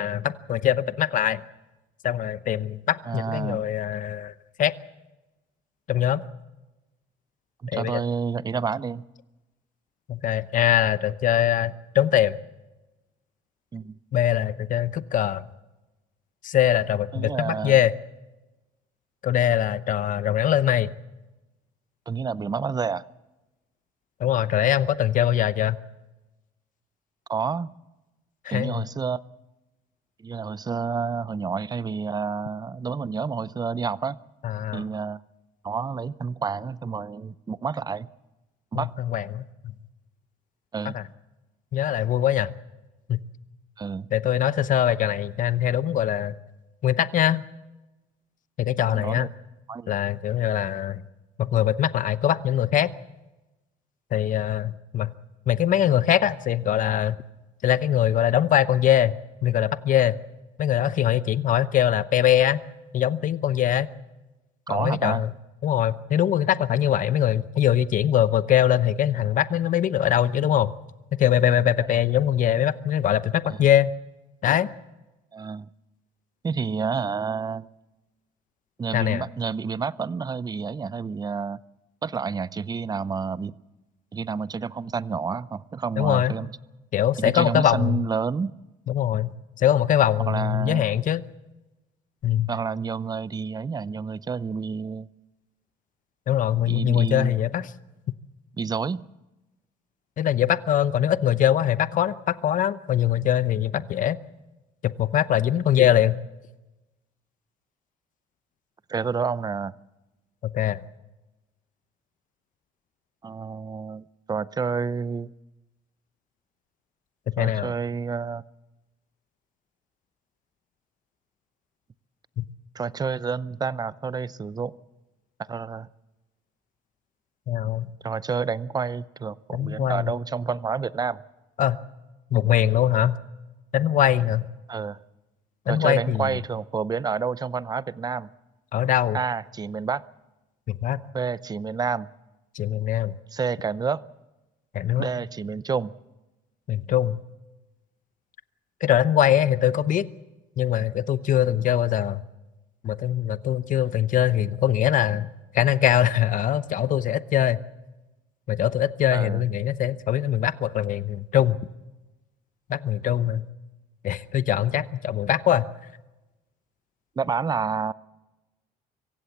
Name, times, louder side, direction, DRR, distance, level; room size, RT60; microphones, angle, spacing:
voice 1, 0.0-1.4 2.0-4.3 4.6-4.7 5.9-6.2 7.7-8.0 10.1-12.4 14.1-15.4 16.4-17.9 19.2-20.9 24.2-25.8 28.4-28.9 34.4-34.8 38.7-39.4 40.9-41.0 41.7-42.5 43.1-43.2 44.1-46.3 46.8-47.4 48.6-49.3 49.9-51.0 51.4-52.9 54.1-55.1 55.5-57.2 57.6-59.1 59.4-60.1 60.6-62.6 62.9-63.9 64.7-65.3 65.6-70.7 71.2-73.9 74.4-74.7 78.9-79.2 86.0-86.3 86.9-88.0 88.9-89.3 89.6-91.2 92.2-92.5 96.3-97.7 100.2-104.2 104.8-106.2 110.4-110.8 117.4-117.7 122.4-122.5 127.5-127.9 129.5-130.1 131.6-131.8 132.3-133.2 133.7-134.5 135.7-136.3 138.7-139.2 140.7-141.0 142.5-143.1 144.7-145.1 146.7-147.2 148.8-150.1 150.6-152.2 152.8-155.3 155.5-157.6 158.5-161.6 162.7-163.4 164.0-165.7, left 11 dB, 50° left, 15 dB, 0.8 m, -22 dB
voice 2, 3.1-3.7 7.6-9.0 13.7-14.0 17.1-17.8 22.1-23.0 27.3-27.7 28.5-29.2 30.2-34.2 34.7-35.2 35.6-38.1 38.7-38.9 40.7-41.0 43.8-44.1 48.8-49.3 49.7-49.9 64.7-65.3 73.4-73.7 75.3-75.7 76.4-77.7 78.8-81.6 82.0-83.5 84.1-86.5 87.2-88.5 90.3-90.9 92.5-95.1 96.7-97.3 98.6-99.0 108.9-109.7 113.2-115.3 117.4-118.4 122.7-124.7 125.5-125.9 128.0-131.2 134.7-135.0 135.7-138.3 139.1-140.0 141.1-142.1 143.3-144.0 145.0-145.9 159.1-159.4 167.2-167.9, right 5 dB, 25° right, 18 dB, 0.6 m, -29 dB
25.0 x 16.0 x 7.2 m, 1.0 s
cardioid pair, 110°, 17 cm